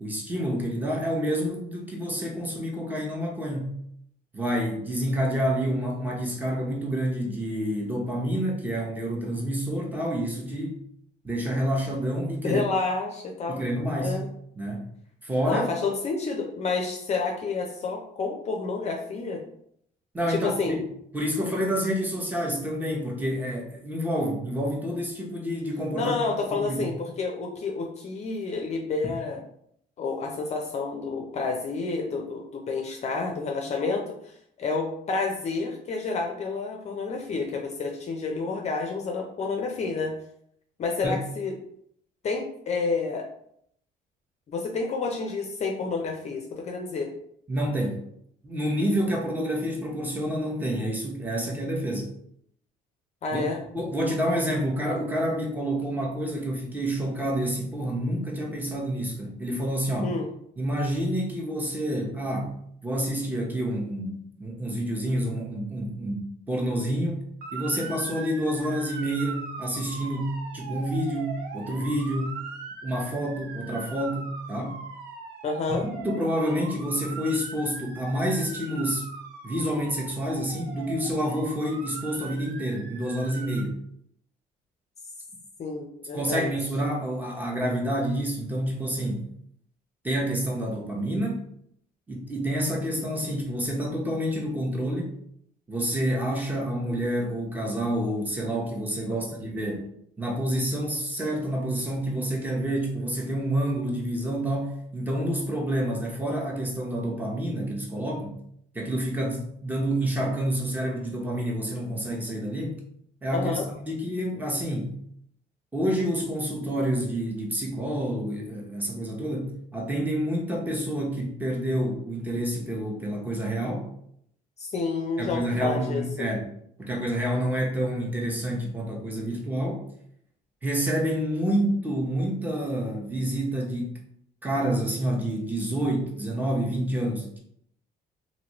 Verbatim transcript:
O estímulo que ele dá é o mesmo do que você consumir cocaína ou maconha. Vai desencadear ali uma, uma descarga muito grande de dopamina, que é um neurotransmissor, tal, e isso te deixa relaxadão e querendo, Relaxa e e tal. querendo mais, É. né? Não, Fora, faz todo sentido. Mas será que é só com pornografia? não, Tipo então, por, assim, i- por isso que eu falei das redes sociais também, porque é, envolve, envolve todo esse tipo de, de não, não, não, comportamento tô falando assim, que porque o que, o que libera o- a sensação do prazer, do, do, do bem-estar, do relaxamento, é o prazer que é gerado pela pornografia, que é você atingir ali o orgasmo usando a pornografia, né? Mas será que tam- se tem, é, você tem como atingir isso sem pornografia? Isso que eu tô querendo dizer. não tem. No nível que a pornografia te proporciona, não tem. É isso, essa que é a defesa. Ah, Vou, é? vou vou te dar um exemplo. O cara, o cara me colocou uma coisa que eu fiquei chocado e assim, porra, nunca tinha pensado nisso, cara. Ele falou assim, ó, Hum, imagine que você, ah, vou assistir aqui um, um- uns videozinhos, um, um, um um pornozinho, e você passou ali duas horas e meia assistindo, tipo, um vídeo, outro vídeo, uma foto, outra foto, tá? aham. Muito provavelmente você foi exposto a mais estímulos visualmente sexuais, assim, do que o seu avô foi exposto a vida inteira, em duas horas e meia. Sim, Você consegue verdade. mensurar a, a, a gravidade disso? Então, tipo assim, tem a questão da dopamina e, e tem essa questão assim, tipo, você está totalmente no controle, você acha a mulher ou o casal ou sei lá o que você gosta de ver na posição certa, na posição que você quer ver, tipo, você tem um ângulo de visão e tal. Então, um dos problemas, né, fora a questão da dopamina que eles colocam, que aquilo fica dando, encharcando o seu cérebro de dopamina e você não consegue sair dali, é a Aham. questão de que, assim, hoje, os consultórios de, de psicólogo, eh, essa coisa toda, atendem muita pessoa que perdeu o interesse pelo, pela coisa real. Sim, A já coisa ouvi falar real não disso. é, porque a coisa real não é tão interessante quanto a coisa virtual. Recebem muito, muita visita de caras assim, ó, de dezoito, dezenove, vinte anos.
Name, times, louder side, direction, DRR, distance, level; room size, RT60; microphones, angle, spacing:
voice 1, 0.0-3.7 4.3-10.8 11.2-12.6 13.5-14.2 14.6-14.9 15.2-15.8 20.1-26.1 26.5-26.9 29.0-29.1 41.0-41.2 47.5-48.0 48.4-52.1 53.3-53.4 53.7-60.1 60.6-62.5 62.8-67.2 67.5-72.4 72.8-74.8 76.0-79.1 79.4-83.8 86.1-89.3 90.0-91.4 92.1-95.1 95.7-99.9 100.2-108.4 108.7-112.8 113.2-114.9 115.7-123.9 125.2-126.5 126.8-129.8 130.6-134.0 134.4-137.4, equal, 10° right, -1 dB, 0.8 m, -28 dB
voice 2, 12.4-13.6 14.0-14.3 15.5-19.4 20.3-20.8 25.9-29.4 30.0-40.1 40.8-41.5 42.2-43.3 44.5-47.1 53.2-53.6 60.0-60.3 75.4-75.8 85.6-86.5 99.1-99.2 99.6-99.8 113.3-113.7 124.6-126.3, left 4 dB, 40° left, 1 dB, 0.5 m, -29 dB
Motor vehicle (road) / Siren, 67.4-83.6, right 4 dB, 80° right, 0.7 m, -40 dB
3.0 x 2.7 x 2.9 m, 0.69 s
cardioid pair, 110°, 17 cm